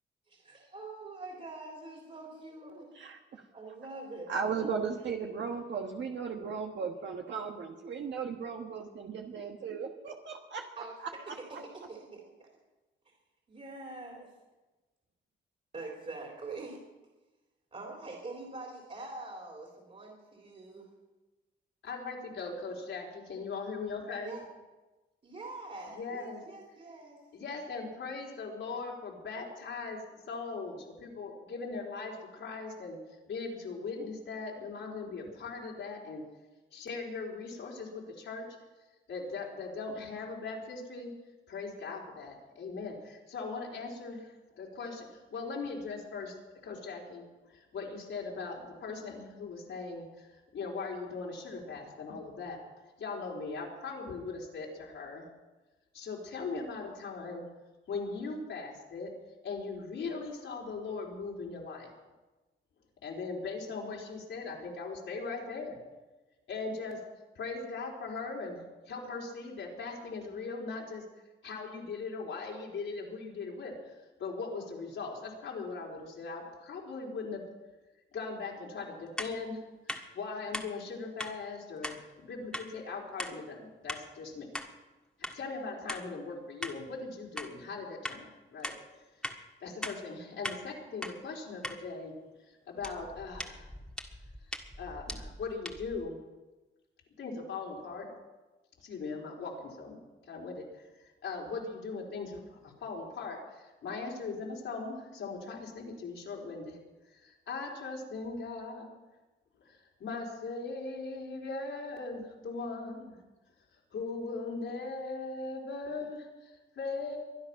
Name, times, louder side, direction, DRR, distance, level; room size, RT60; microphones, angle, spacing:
voice 1, 0.4-2.9 3.5-4.9 10.8-11.3 11.7-12.5 13.5-14.3 15.7-16.8 17.7-20.9 24.2-24.4 25.2-27.2, right 3 dB, 35° right, -1 dB, 3.6 m, -44 dB
voice 2, 2.9-3.4 4.3-10.7 11.0-11.6, right 6 dB, 65° right, 2 dB, 1.5 m, -36 dB
voice 3, 21.8-24.3 25.9-26.4 27.3-30.0 30.3-33.0 33.3-36.2 36.7-38.5 39.1-41.1 41.5-46.4 46.6-50.3 50.5-52.6 53.0-55.3 55.9-57.4 57.9-59.1 59.4-61.9 63.0-65.8 66.5-67.0 67.3-71.0 71.4-77.4 78.1-84.5 85.3-89.0 89.6-92.1 92.7-93.7 94.8-96.2 97.2-98.1 98.8-100.0 100.3-106.8 107.1-109.0 109.6-113.2 113.9-117.2, left 4 dB, 80° left, -3 dB, 4.2 m, -39 dB
sound 1, 79.2-79.3 79.9-80.0 80.5-80.7 81.2-81.3 81.8-82.0 82.5-82.7 83.2-83.3 83.9-84.0 84.5-84.7 85.2-85.4 85.9-86.0 86.6-86.8 87.4-87.5 88.0-88.2 88.6-88.8 89.2-89.4 89.8-90.0 90.4-90.6 91.0-91.2 91.6-91.8 92.8-96.1, left 1 dB, 5° left, 1.7 m, -39 dB
23.5 x 10.5 x 5.9 m, 1.1 s
cardioid pair, 95°, 20 cm